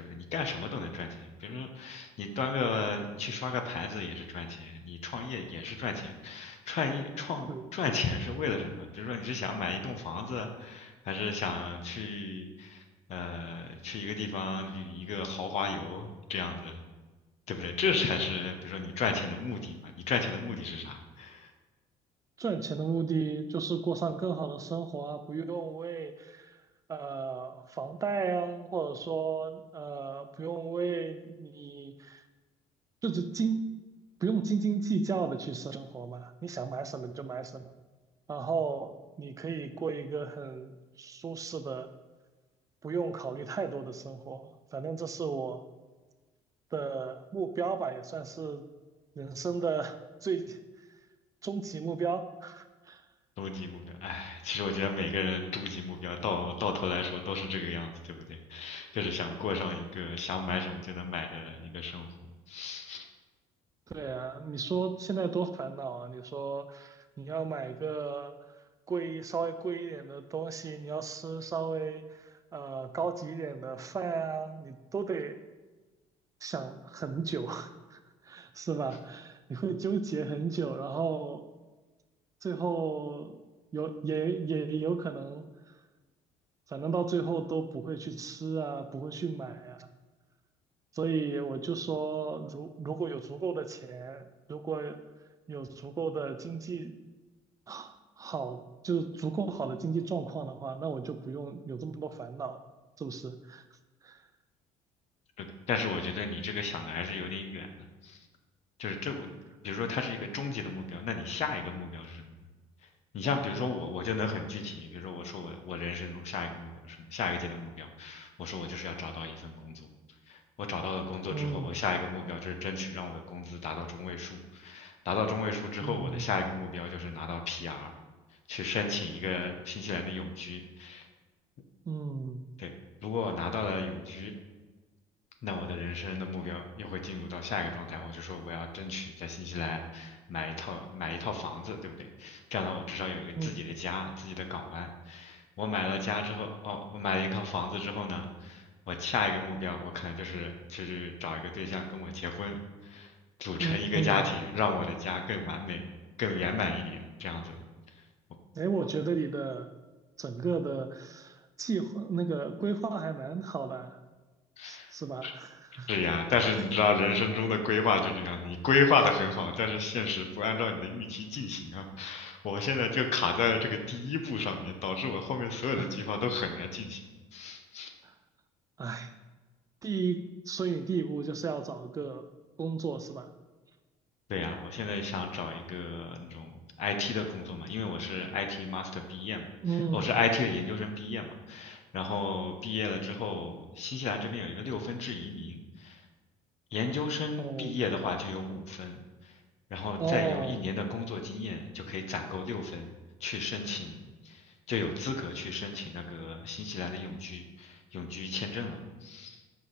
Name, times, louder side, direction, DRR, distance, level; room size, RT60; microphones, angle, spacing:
voice 1, 0.0-12.8 13.1-16.8 17.5-21.5 53.4-62.1 62.5-63.1 105.4-108.3 108.8-112.3 113.1-119.9 120.3-127.9 128.5-131.1 132.6-132.7 133.0-134.4 135.4-153.1 153.4-155.8 156.2-157.5 164.6-164.9 165.2-165.3 165.9-177.0 177.3-177.9 184.3-186.5 186.8-196.0 196.7-199.3 199.7-202.9 203.2-209.4, left 4 dB, 60° left, 6 dB, 0.9 m, -33 dB
voice 2, 22.4-26.6 26.9-32.2 33.0-33.7 34.2-37.7 38.3-41.9 42.8-45.6 46.7-48.7 49.2-50.0 50.2-50.6 51.4-53.0 63.9-68.3 68.9-75.4 76.4-81.4 82.4-83.4 83.7-85.4 86.7-89.9 90.9-95.0 95.5-96.9 97.7-102.6 103.0-103.7 104.0-104.2 121.3-121.8 125.8-126.3 131.9-132.4 143.3-143.6 153.6-154.2 158.6-159.7 160.2-164.0 164.6-165.9 166.5-166.6 175.8-175.9 178.0-178.1 178.8-179.1 179.8-182.3 182.6-183.3 189.6-190.2 197.4-197.8 200.0-200.6, right 5 dB, 25° right, 9 dB, 0.5 m, -34 dB
5.8 x 4.9 x 4.1 m, 1.2 s
cardioid pair, 105°, 13 cm